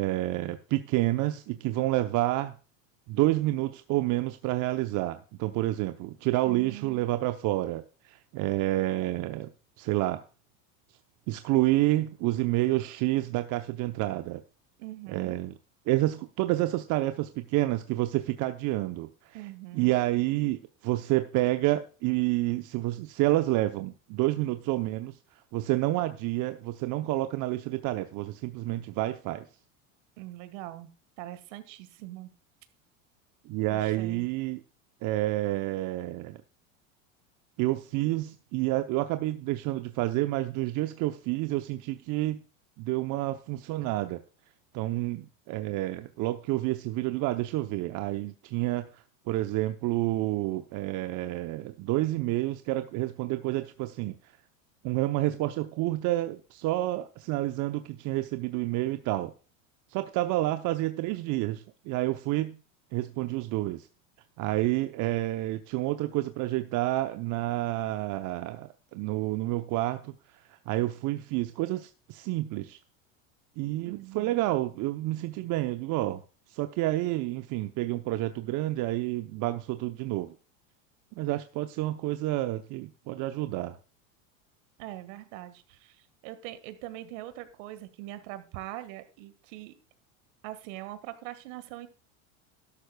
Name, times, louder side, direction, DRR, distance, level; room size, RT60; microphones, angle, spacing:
voice 1, 0.0-2.5 3.1-9.5 9.8-10.2 11.3-14.4 15.1-15.5 15.9-19.4 19.7-25.2 25.5-29.4 33.5-34.6 35.0-36.4 37.6-42.4 42.8-44.2 44.7-54.2 54.8-59.3 59.9-62.6 62.9-63.9 64.4-70.1 70.5-72.8 73.6-76.2 76.5-80.3 81.2-83.8, right 17 dB, 50° right, 9 dB, 0.9 m, -29 dB
voice 2, 6.5-7.0 14.8-15.4 19.3-20.0 30.2-30.9 31.2-32.3 33.7-34.3 73.9-74.4 84.8-89.7 90.4-91.9, right 15 dB, 65° right, 12 dB, 1.8 m, -42 dB
13.0 x 12.0 x 2.3 m, 0.35 s
supercardioid pair, 110°, 40 cm